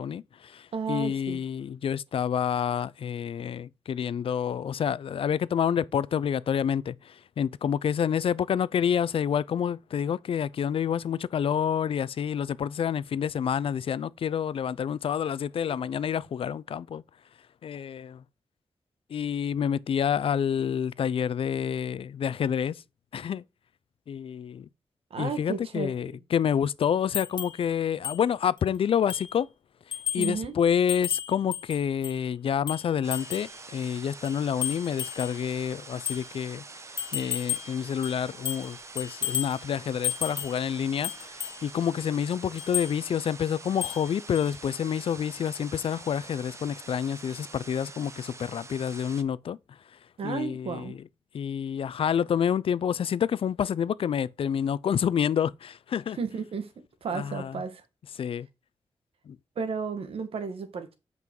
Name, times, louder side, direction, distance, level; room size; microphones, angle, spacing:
voice 1, 0.0-17.0 17.6-18.2 19.1-22.8 23.1-23.4 24.1-24.7 25.2-29.5 29.9-36.6 37.1-51.0 51.3-56.2 57.1-57.6 58.2-58.5 59.3-59.4, left 8 dB, 75° left, 0.5 m, -28 dB
voice 2, 0.7-1.4 25.1-26.2 30.2-30.5 50.2-51.0 56.2-57.8 59.6-60.9, right 5 dB, 90° right, 1.7 m, -33 dB
small bell, 27.1-27.6 28.0-28.2 28.6-28.7 29.1-29.4 29.9-30.4 30.9-32.2 32.7-33.5 34.2-35.4 36.1-36.2 37.0-37.7 38.0-38.7 39.0-39.6 40.0-40.6 41.0-41.6 42.6-42.9 43.8-44.1 44.3-44.5, left 9 dB, 50° left, 1.5 m, -33 dB
sound 1, 33.0-49.2, right 3 dB, 30° right, 0.9 m, -46 dB
8.3 x 5.4 x 4.6 m
wide cardioid pair, 130°, 9 cm